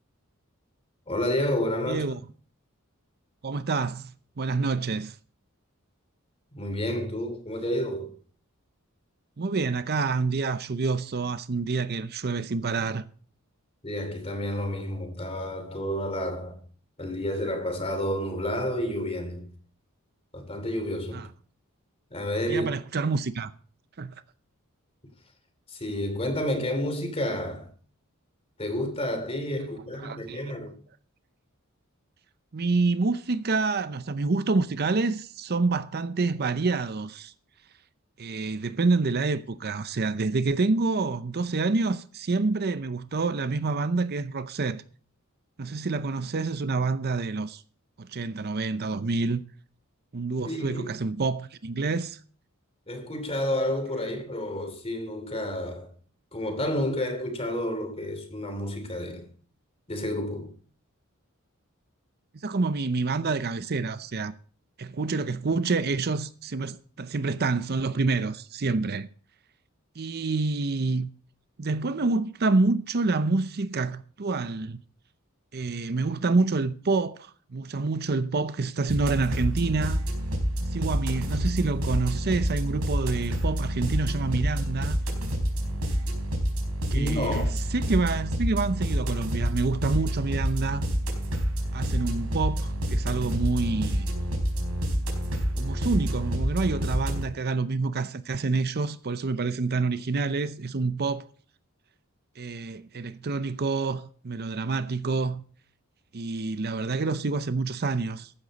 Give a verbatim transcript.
Hola Diego, buenas noches. Diego, ¿cómo estás? Buenas noches. Muy bien, ¿tú cómo te ha ido? Muy bien, acá un día lluvioso, hace un día que llueve sin parar. Sí, aquí también lo mismo, estaba todo la, el día se la ha pasado nublado y lloviendo, bastante lluvioso. Ah, A día para ver, escuchar música. si cuéntame qué música te gusta a ti escuchar de género. Mi música, o sea, mis gustos musicales son bastante variados, eh, dependen de la época. O sea, desde que tengo doce años siempre me gustó la misma banda que es Roxette. No sé si la conoces, es una banda de los ochenta, noventa, dos mil, un dúo sueco que Sí, hacen pop en inglés. he escuchado algo por ahí, pero sí, nunca, como tal, nunca he escuchado lo que es una música de, de ese grupo. Esa es como mi, mi banda de cabecera, o sea, escuche lo que escuche, ellos siempre, est- siempre están, son los primeros, siempre. Y después me gusta mucho la música actual. Eh, me gusta mucho el pop, me gusta mucho el pop que se está haciendo ahora en Argentina. Sigo a mi, no sé si lo conoces, hay un grupo de pop argentino que se llama Miranda. Eh, No, sé que va, sé que van seguido a Colombia, me gusta mucho Miranda. Hacen un pop que es algo muy como es único, como que no hay otra banda que haga lo mismo que, hace- que hacen ellos, por eso me parecen tan originales. Es un pop eh, electrónico, melodramático, y la verdad que lo sigo hace muchos años.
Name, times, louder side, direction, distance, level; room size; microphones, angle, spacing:
voice 1, 1.1-2.1 6.5-8.1 13.8-16.6 17.0-19.5 20.3-21.2 22.1-22.7 25.7-27.7 28.6-30.8 50.5-50.8 52.9-55.9 56.3-59.3 59.9-60.5 86.9-87.5, left 1 dB, 30° left, 2.8 m, -30 dB
voice 2, 1.9-2.2 3.4-5.2 9.4-13.0 21.1-21.3 22.5-23.5 24.0-24.1 30.0-30.5 32.5-37.3 38.2-44.8 45.6-47.6 48.0-49.4 50.1-52.2 62.3-64.3 64.8-69.1 70.0-71.1 71.6-74.8 75.5-80.0 80.7-85.0 86.9-90.8 91.7-94.1 95.5-101.3 102.4-105.4 106.1-108.3, right 3 dB, 50° right, 0.6 m, -27 dB
sound 1, 78.9-97.2, equal, 90° right, 4.5 m, -28 dB
15.0 x 11.5 x 4.1 m
head